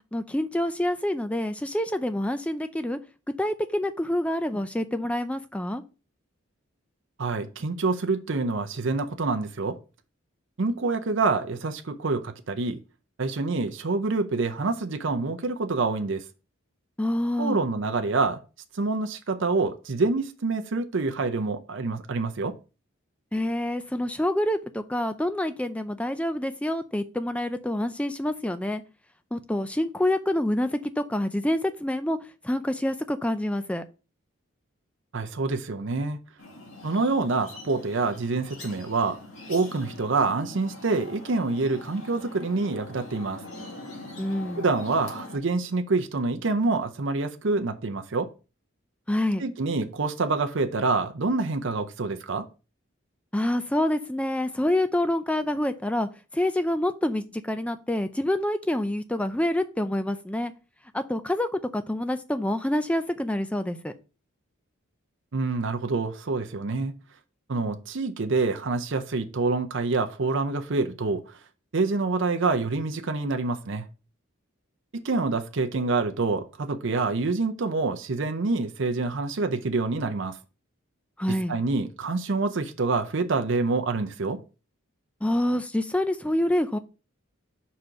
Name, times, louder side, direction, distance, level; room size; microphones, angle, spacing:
voice 1, 0.1-3.0 3.4-5.8 17.0-17.6 23.3-28.8 29.3-32.2 32.4-33.8 44.2-44.6 49.1-49.4 53.3-60.5 60.9-63.9 81.2-81.5 85.2-86.8, left 1 dB, 5° left, 0.4 m, -27 dB
voice 2, 7.2-9.8 10.6-12.8 13.2-16.2 17.4-18.4 18.7-22.5 35.1-36.2 36.8-39.2 39.5-43.4 44.6-48.3 49.4-52.5 65.3-66.9 67.5-71.4 71.7-73.9 74.9-80.4 81.3-84.4, right 3 dB, 60° right, 0.6 m, -26 dB
sound 1, 36.4-45.4, left 2 dB, 85° left, 2.0 m, -43 dB
5.1 x 4.2 x 4.7 m
head